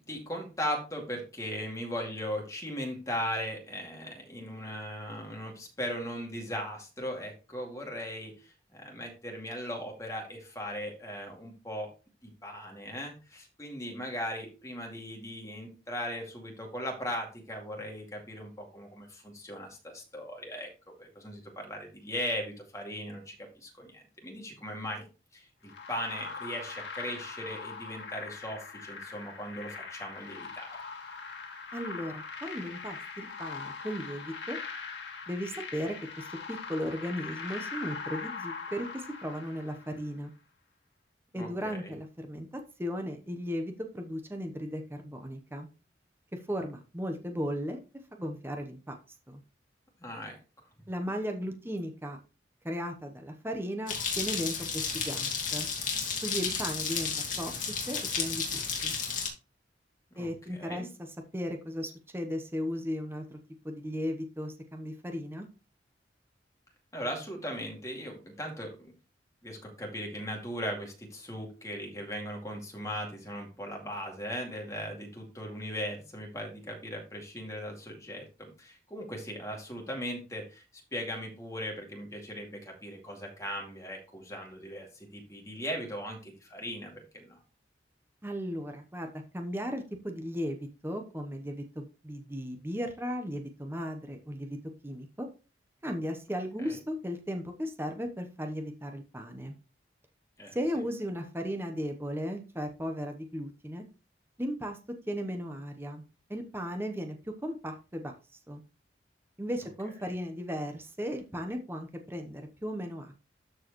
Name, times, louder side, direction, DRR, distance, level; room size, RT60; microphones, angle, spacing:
voice 1, 0.1-11.9 12.2-20.7 21.0-25.0 25.3-30.9 41.3-41.9 50.0-50.4 60.1-60.9 66.9-68.9 69.4-78.2 78.6-80.6 80.9-87.4 96.6-96.8 100.4-100.6, equal, 20° left, 0 dB, 2.3 m, -38 dB
sound 1, 25.7-40.1, left 4 dB, 75° left, 1.7 m, -41 dB
voice 2, 31.7-34.6 35.3-40.3 41.3-42.5 42.8-45.7 46.3-47.8 48.1-49.0 49.3-49.4 50.9-52.2 52.6-55.7 56.2-58.9 60.2-60.9 61.3-63.4 63.6-65.5 88.2-94.6 94.8-95.3 95.8-99.5 100.5-103.9 104.4-104.8 105.1-106.0 106.3-108.1 108.5-108.6 109.4-113.1, equal, 15° right, 5 dB, 0.9 m, -36 dB
sound 2, 53.9-59.3, left 6 dB, 45° left, 2.5 m, -32 dB
13.0 x 4.6 x 3.1 m, 0.31 s
head